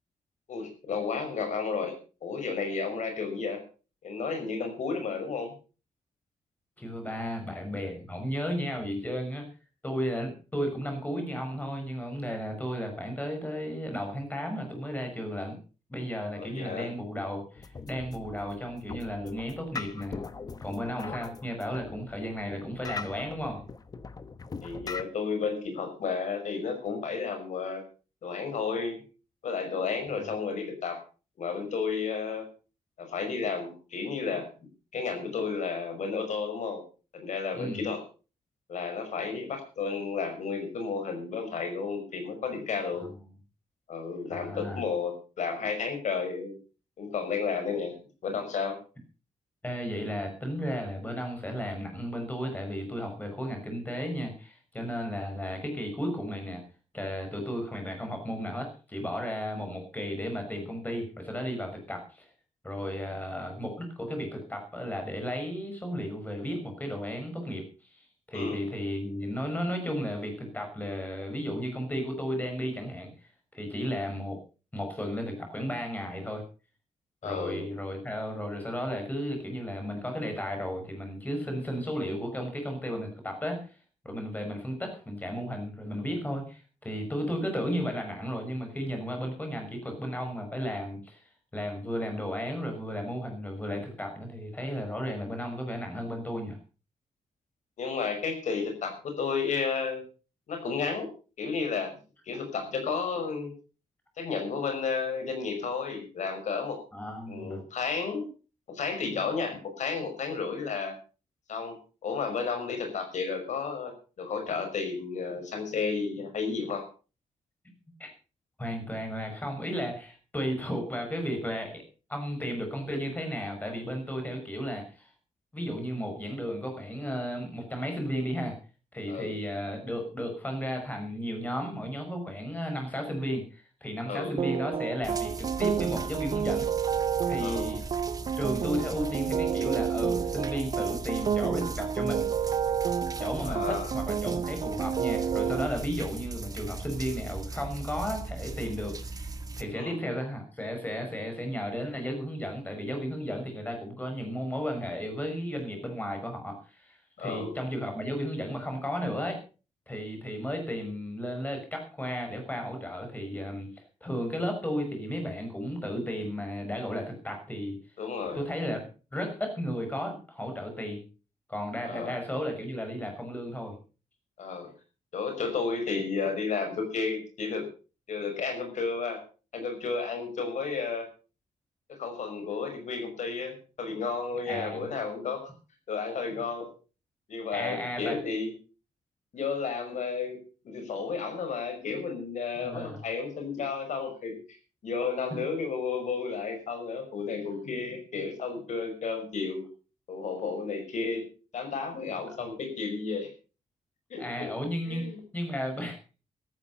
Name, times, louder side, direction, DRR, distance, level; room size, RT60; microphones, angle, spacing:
voice 1, 0.5-3.6 4.0-5.5 16.4-16.9 24.6-27.8 28.2-29.0 29.4-31.0 31.4-32.5 33.0-34.5 34.9-36.8 37.1-38.0 38.7-43.1 43.9-46.6 47.0-48.0 48.2-48.8 68.3-68.6 77.2-77.7 97.8-100.0 100.5-101.1 101.4-101.9 102.3-103.5 104.2-106.8 107.3-108.3 108.7-111.0 111.5-111.8 112.0-116.9 129.1-129.4 134.1-134.4 137.4-137.7 143.4-143.9 149.7-150.0 157.2-157.6 168.0-168.5 171.8-172.2 174.4-174.7 175.1-177.7 178.1-179.2 179.5-181.1 181.9-185.5 185.9-186.7 187.3-188.5 189.3-194.4 194.8-199.6 200.1-201.2 201.5-203.3 204.1-204.5 204.9-205.2, left 5 dB, 70° left, 5 dB, 5.5 m, -32 dB
voice 2, 6.8-9.4 9.8-15.6 15.9-20.2 20.6-23.6 30.2-30.3 37.5-37.8 43.0-43.2 44.3-44.8 49.6-56.6 56.9-62.3 62.6-74.4 74.7-76.4 77.2-83.8 84.0-96.6 106.9-107.6 118.0-118.1 118.6-121.8 122.1-125.1 125.5-128.5 128.9-136.7 137.3-137.8 138.4-142.3 143.2-159.4 159.9-167.8 168.3-168.8 169.1-171.0 171.5-173.8 184.4-184.9 187.5-188.2 192.6-193.0 204.2-205.1 205.3-206.1, equal, 10° left, 4 dB, 5.8 m, -34 dB
sound 1, 17.6-25.0, left 4 dB, 30° left, 1.0 m, -41 dB
sound 2, 134.4-145.7, right 7 dB, 45° right, 0.8 m, -30 dB
sound 3, 135.0-149.6, right 3 dB, 30° right, 1.5 m, -39 dB
14.5 x 13.5 x 5.4 m, 0.36 s
wide cardioid pair, 160°, 13 cm